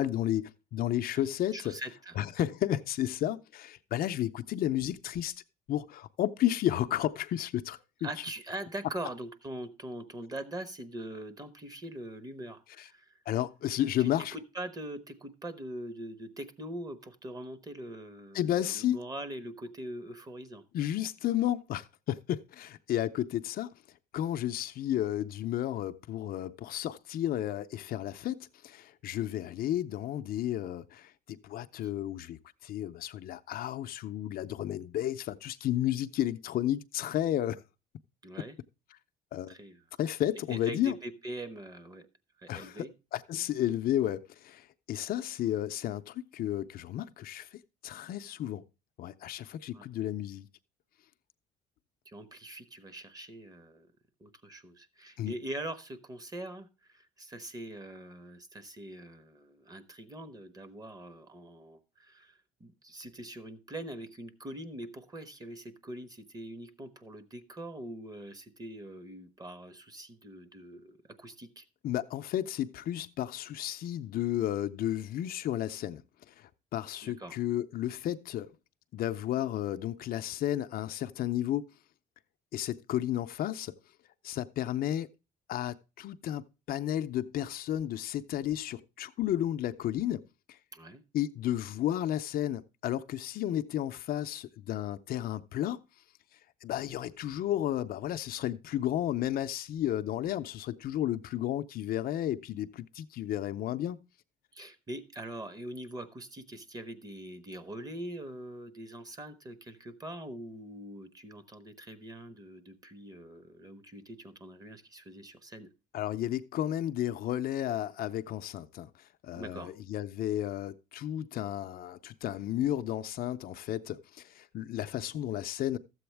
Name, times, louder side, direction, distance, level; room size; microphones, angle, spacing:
voice 1, 0.0-1.8 2.2-5.4 5.7-8.1 12.8-12.9 13.3-14.4 18.3-19.0 20.7-23.7 24.1-37.6 38.4-38.5 39.3-39.5 40.0-41.0 42.5-48.6 49.0-50.5 55.2-55.3 71.8-78.6 78.9-81.7 82.5-83.7 84.2-85.1 85.5-90.6 91.1-95.8 96.6-104.1 115.9-125.8, left 12 dB, 60° left, 0.5 m, -32 dB
voice 2, 1.5-2.2 8.0-13.1 14.0-20.6 31.8-31.9 38.2-38.5 39.5-39.8 40.5-42.0 42.4-42.9 49.7-49.9 52.1-53.9 54.2-71.6 77.0-77.3 90.7-91.0 104.5-115.7 119.4-119.7, right 1 dB, 20° right, 1.1 m, -43 dB
13.0 x 7.9 x 3.3 m
cardioid pair, 110°, 17 cm